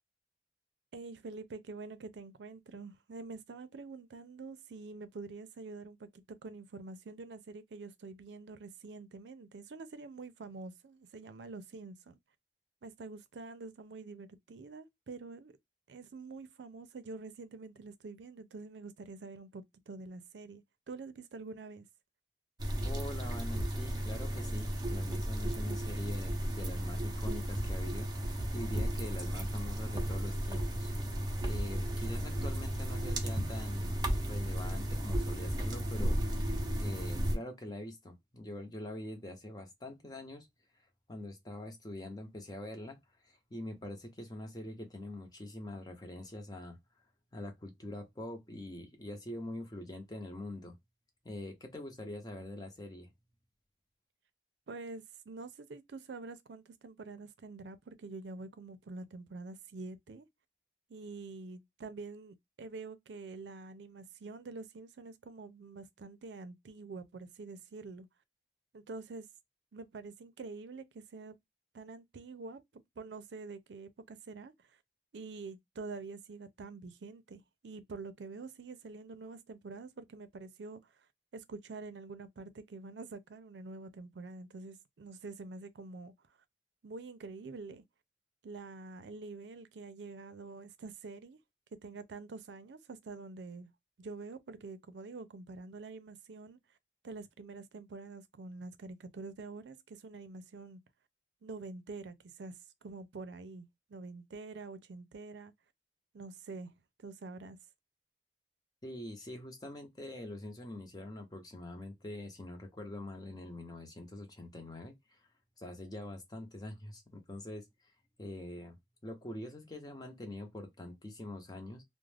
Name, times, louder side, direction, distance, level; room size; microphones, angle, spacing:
voice 1, 0.9-12.2 12.8-15.5 15.9-21.9 54.7-60.3 60.9-68.1 68.7-69.2 69.7-71.4 71.7-72.6 73.0-74.5 75.1-80.9 81.3-86.1 86.8-87.8 88.4-91.4 91.8-93.7 94.0-96.6 97.0-100.8 101.4-102.5 102.8-105.5 106.1-106.7 107.0-107.6, right 3 dB, 85° right, 0.5 m, -46 dB
sound 1, 22.6-37.4, equal, 25° right, 0.5 m, -34 dB
voice 2, 22.8-30.9 31.4-36.2 36.8-40.5 41.1-43.0 43.2-46.8 47.3-50.8 51.2-53.1 108.8-115.2 115.6-117.7 118.2-121.8, left 1 dB, 20° left, 0.6 m, -44 dB
2.4 x 2.1 x 3.2 m
head